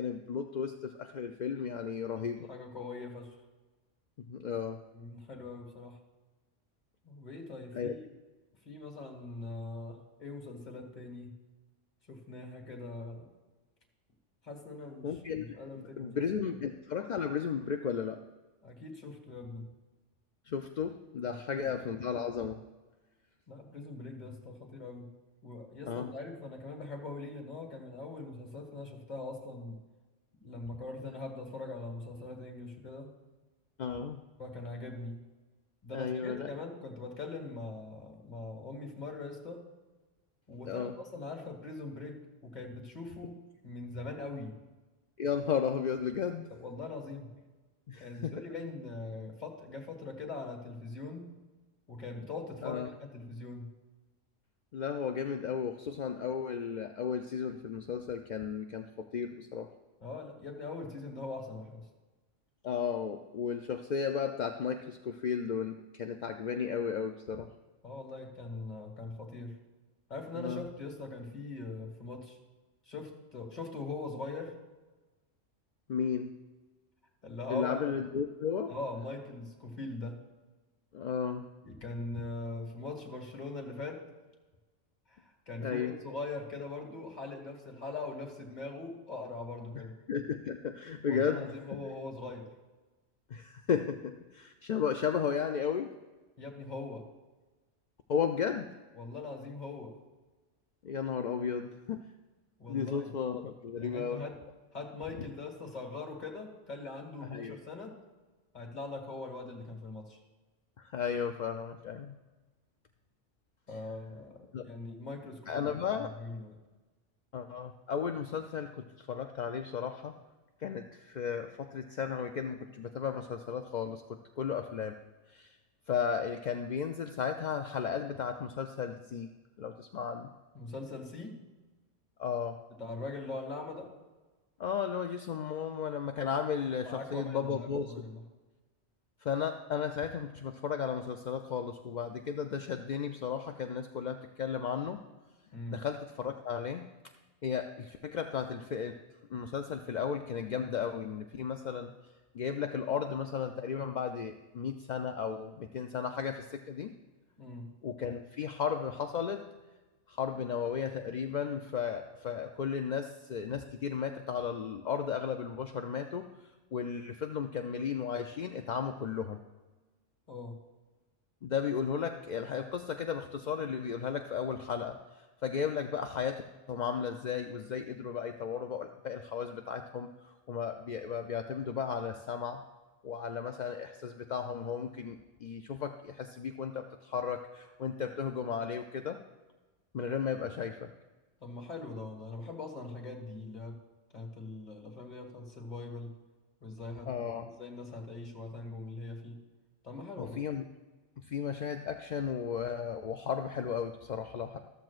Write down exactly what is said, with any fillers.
البلوت تويست في اخر الفيلم يعني رهيبه. حاجة قوية فشخ. اه مم، حلو أوي بصراحة. وإيه طيب، ايوه. في في مثلا آه، إيه مسلسلات تاني شفناها كده؟ حاسس إن أنا مش مش ممكن قادر أفتكر مسلسلات. بريزون، اتفرجت على بريزون بريك ولا لا؟ أكيد شفته يا ابني. شفته، ده حاجه في منتهى العظمه. لا بريزون بريك ده يا اسطى خطير أوي. ويا اسطى أنت اه عارف أنا كمان بحبه أوي ليه؟ لأن هو كان من أول المسلسلات اللي أنا شفتها أصلا. لما قررت إن أنا هبدأ أتفرج على مسلسلات إنجلش وكده، اه فكان عاجبني. ده أنا ايوه فاكر لا. كمان كنت بتكلم مع مع أمي في مرة يا اسطى، وطلعت اه اصلا عارفه بريزون بريك وكانت بتشوفه من زمان قوي. يا نهار ابيض بجد. والله العظيم كانت بتقولي باين آه، فتره جه فتره كده على التلفزيون، وكانت بتقعد تتفرج عليه اه على التلفزيون. لا هو جامد قوي، وخصوصا اول اول سيزون في المسلسل كان كان خطير بصراحه. اه لا يا ابني اول سيزون ده هو احسن واحد اصلا. اه والشخصيه بقى بتاعت مايكل سكوفيلد وال- كانت عجباني قوي قوي بصراحه. اه والله كان آه، كان خطير. عارف ان انا اه شفت يا اسطى كان في آه، في ماتش، شفت شفته وهو صغير. مين اللي اللي هو عامل الدور هو؟ اه مايكل سكوفيلد ده اه كان آه، في ماتش برشلونة اللي فات. كان في واد ايوه صغير كده برضو حالق نفس الحلقة ونفس دماغه أقرع برضو كده. والله بجد. العظيم هو وهو صغير. شبه شبهه يعني قوي. يا ابني هو، هو بجد. والله العظيم هو. يا نهار ابيض. دي والله صدفه يعني غريبه انت قوي. هات هات مايكل ده لسه صغره كده خلي عنده اتناشر ايوه سنة، هيطلع لك هو الواد اللي كان في الماتش. ايوه فاهمك ايوه. ف لا يعني مايكل انا سكوفيلد كان بقى جميل برضه. آه، اول مسلسل كنت اتفرجت عليه بصراحه كانت في فتره ثانوي كده، ما كنتش بتابع مسلسلات خالص، كنت كله افلام. فكان بينزل ساعتها الحلقات بتاعت مسلسل سي، لو تسمع عنه. مسلسل سي اه بتاع الراجل اللي هو الأعمى ده. اه اللي هو جيسون مومو لما كان عامل مع شخصيه بابا أكوامان، عارف بوس. الراجل ده. فانا انا ساعتها ما كنتش بتفرج على مسلسلات خالص، وبعد كده ده شدني بصراحه، كان الناس كلها بتتكلم عنه. دخلت امم اتفرجت عليه. هي الفكره بتاعت الف... المسلسل في الاول كانت جامده قوي، ان في مثلا جايب لك الارض مثلا تقريبا بعد مئة سنه او مئتين سنه حاجه في السكه دي. امم وكان في حرب حصلت، حرب نوويه تقريبا، ف... فكل الناس ناس كتير ماتت على الارض، اغلب البشر ماتوا، واللي فضلوا مكملين وعايشين اتعموا كلهم. اه ده بيقوله لك الح- القصة كده باختصار، اللي بيقولها لك في أول حلقة. فجايب لك بقى حياتهم عاملة ازاي، وازاي قدروا بقى يطوروا بقى باقي الحواس بتاعتهم، وما بي- بقى بيعتمدوا بقى على السمع، وعلى مثلا الإحساس بتاعهم، هو ممكن يشوفك يحس بيك وانت بتتحرك وانت بتهجم عليه وكده، من غير ما يبقى شايفك. طب ما حلو ده والله، انا بحب اصلا الحاجات دي اللي هي بتاعت ال- الافلام اللي هي بتاعت السرفايفل، وازاي هت... اه ازاي الناس هتعيش وهتنجو من اللي هي فيه. طب ما حلو والله. وفي في مشاهد أكشن و- وحرب حلوة قوي بصراحة لو حب.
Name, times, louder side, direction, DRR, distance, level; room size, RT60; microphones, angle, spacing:
voice 1, 0.0-2.5 4.3-4.8 7.7-7.9 15.0-18.2 20.5-22.6 25.9-26.1 33.8-34.2 35.9-36.5 40.7-40.9 45.2-46.5 47.9-48.3 52.6-52.9 54.7-59.7 62.6-67.5 70.3-70.6 75.9-76.4 77.5-78.8 80.9-81.5 85.6-85.9 90.1-91.6 93.3-95.9 98.1-98.7 100.8-102.1 102.7-104.2 107.3-107.6 110.8-112.1 114.5-114.6 115.5-116.1 117.3-120.1 120.6-125.0 125.3-125.6 125.9-129.3 129.6-130.3 132.2-132.6 134.6-137.9 139.2-145.0 145.7-146.9 147.4-148.9 149.3-151.9 152.3-156.9 157.8-159.5 160.1-166.3 166.7-169.4 171.4-176.4 176.7-182.6 183.0-189.2 189.9-190.9 197.1-197.5 200.2-200.6 201.3-204.6, left 7 dB, 55° left, 5 dB, 0.5 m, -34 dB
voice 2, 2.2-3.4 4.9-6.0 7.0-8.0 8.7-11.3 12.1-13.3 14.4-15.1 15.3-16.2 18.6-19.7 21.2-21.7 23.5-25.1 25.4-29.8 30.4-33.1 34.4-35.2 35.8-39.6 40.5-43.4 43.6-44.6 46.5-47.3 48.0-51.3 51.9-52.8 53.1-53.7 60.0-61.8 67.8-69.5 70.1-72.4 72.9-74.6 77.2-77.8 78.7-80.2 81.6-84.1 85.1-89.9 91.1-92.5 96.4-97.0 99.0-100.0 102.6-103.1 103.7-104.4 104.7-108.0 108.5-110.2 113.7-115.7 116.2-116.5 130.5-131.4 132.8-133.9 136.8-138.2 145.5-145.8 157.4-157.7 170.3-170.6 191.4-193.8 194.1-196.1 196.6-199.4 199.8-200.4, left 3 dB, 35° left, 2 dB, 1.9 m, -42 dB
14.0 x 13.5 x 2.4 m, 1.2 s
omnidirectional pair, 1.3 m